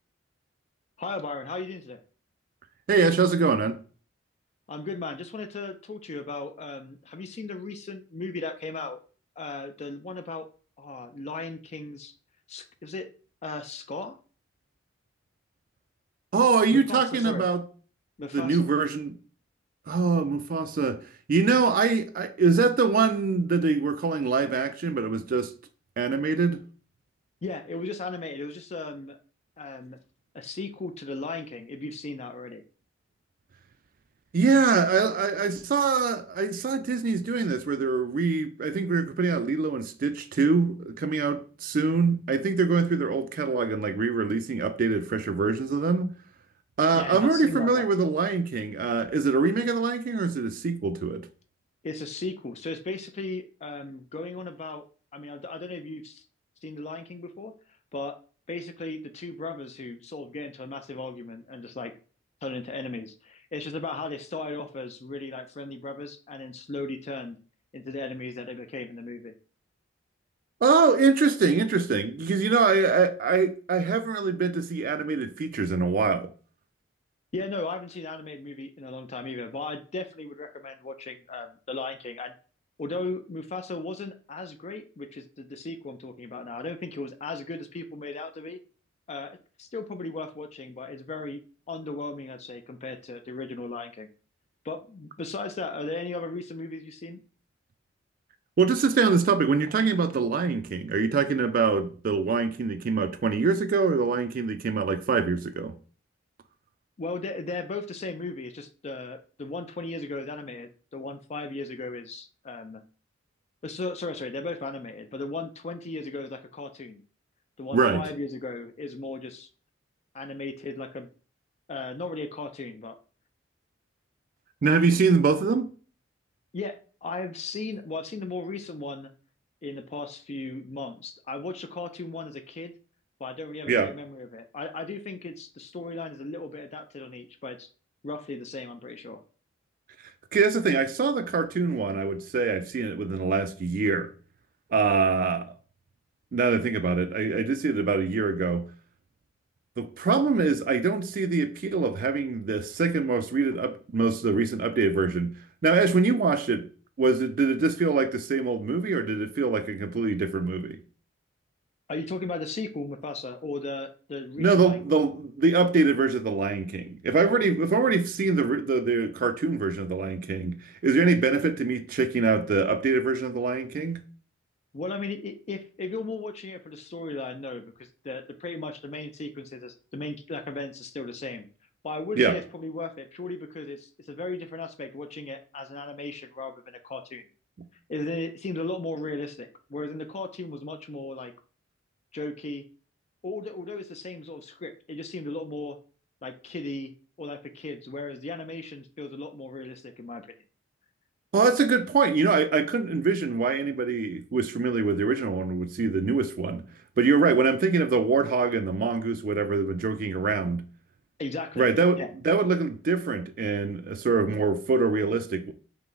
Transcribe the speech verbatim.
Hi, Byron. How are you doing today? Hey Ash, how's it going, man? I'm good, man. Just wanted to talk to you about. Um, have you seen the recent movie that came out? Uh, the one about uh, Lion King's. Is it uh, Scott? Oh, are you Mufasa, talking sorry, about the new Mufasa. version? Oh, Mufasa. You know, I, I is that the one that they were calling live action, but it was just animated? Yeah, it was just animated. It was just um, um, a sequel to The Lion King. If you've seen that already. Yeah, I, I, I saw I saw Disney's doing this where they're re I think we're putting out Lilo and Stitch two coming out soon. I think they're going through their old catalog and like re-releasing updated, fresher versions of them. Uh, Yeah, I'm I've already seen that familiar one. with The Lion King. Uh, is it a remake of The Lion King or is it a sequel to it? It's a sequel, so it's basically um, going on about. I mean, I, I don't know if you've seen The Lion King before, but basically the two brothers who sort of get into a massive argument and just like turn into enemies. It's just about how they started off as really like friendly brothers and then slowly turned into the enemies that they became in the movie. Oh, interesting, interesting. Because you know, I, I I I haven't really been to see animated features in a while. Yeah, no, I haven't seen an animated movie in a long time either, but I definitely would recommend watching um, The Lion King. And although Mufasa wasn't as great, which is the, the sequel I'm talking about now, I don't think it was as good as people made out to be. Uh, still probably worth watching, but it's very underwhelming, I'd say, compared to the original Lion King. But besides that, are there any other recent movies you've seen? Well, just to stay on this topic, when you're talking about The Lion King, are you talking about the Lion King that came out twenty years ago or the Lion King that came out like five years ago? Well, they're, they're both the same movie. It's just uh, the one twenty years ago is animated. The one five years ago is um, Uh, So, sorry, sorry, they're both animated, but the one twenty years ago is like a cartoon. The one Right. five years ago is more just animated, like a uh, not really a cartoon, but Now, have you seen both of them? yeah, I've seen. Well, I've seen the more recent one in the past few months. I watched the cartoon one as a kid, but I don't really have a great Yeah. memory of it. I, I do think it's the storyline is a little bit adapted on each, but it's roughly the same. I'm pretty sure. Okay, that's the thing. I saw the cartoon one. I would say I've seen it within the last year. Uh, now that I think about it, I, I did see it about a year ago. The problem is I don't see the appeal of having the second most read up most the recent updated version. Now, Ash, when you watched it, was it did it just feel like the same old movie or did it feel like a completely different movie? Are you talking about the sequel, Mufasa, or the the No, recent Lion the King? the the updated version of The Lion King. If I've already if I've already seen the, the the cartoon version of The Lion King, is there any benefit to me checking out the updated version of The Lion King? Well, I mean, if if you're more watching it for the storyline, no, because the, the pretty much the main sequences, the main like events are still the same. But I would say Yeah. it's probably worth it purely because it's it's a very different aspect watching it as an animation rather than a cartoon. It, it seems a lot more realistic, whereas in the cartoon was much more like jokey. Although, although it's the same sort of script, it just seemed a lot more like kiddie or like for kids, whereas the animation feels a lot more realistic in my opinion. Well, that's a good point. You know, I, I couldn't envision why anybody who was familiar with the original one would see the newest one. But you're right. When I'm thinking of the warthog and the mongoose, whatever, that were joking around, right, Exactly. that Yeah. would that would look different in a sort of more photorealistic.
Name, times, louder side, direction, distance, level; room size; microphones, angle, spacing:
voice 1, 1.0-2.0 4.7-9.0 9.4-10.5 10.8-12.1 12.5-13.1 13.4-14.2 16.7-17.5 18.2-18.7 27.4-29.2 29.6-30.0 30.3-32.6 46.9-47.9 51.8-54.8 55.1-56.2 56.6-57.6 57.9-58.2 58.5-61.9 62.4-67.4 67.7-69.3 77.3-82.3 82.8-88.6 89.1-94.1 94.6-97.2 107.0-112.8 113.6-117.0 117.6-119.5 120.1-121.1 121.7-123.0 126.5-129.1 129.6-132.7 133.2-137.7 138.0-139.2 161.9-164.8 174.7-181.5 181.8-187.3 187.9-191.3 192.1-192.6 193.2-195.8 196.2-196.9 197.2-200.3 211.2-211.7 212.0-212.1, left 3 dB, 35° left, 0.4 m, -36 dB
voice 2, 2.9-3.8 16.3-17.6 18.3-19.2 19.9-21.0 21.3-25.5 26.0-26.6 34.3-46.1 46.8-51.3 70.6-76.3 98.6-105.8 117.7-118.0 124.6-125.7 133.7-133.9 140.3-144.1 144.7-145.5 146.3-148.7 149.8-155.4 155.6-156.7 157.0-160.8 164.4-174.0 182.2-182.4 201.3-206.6 207.0-210.6 211.6-215.5, right 4 dB, 50° right, 0.4 m, -24 dB
5.7 x 2.1 x 3.8 m
head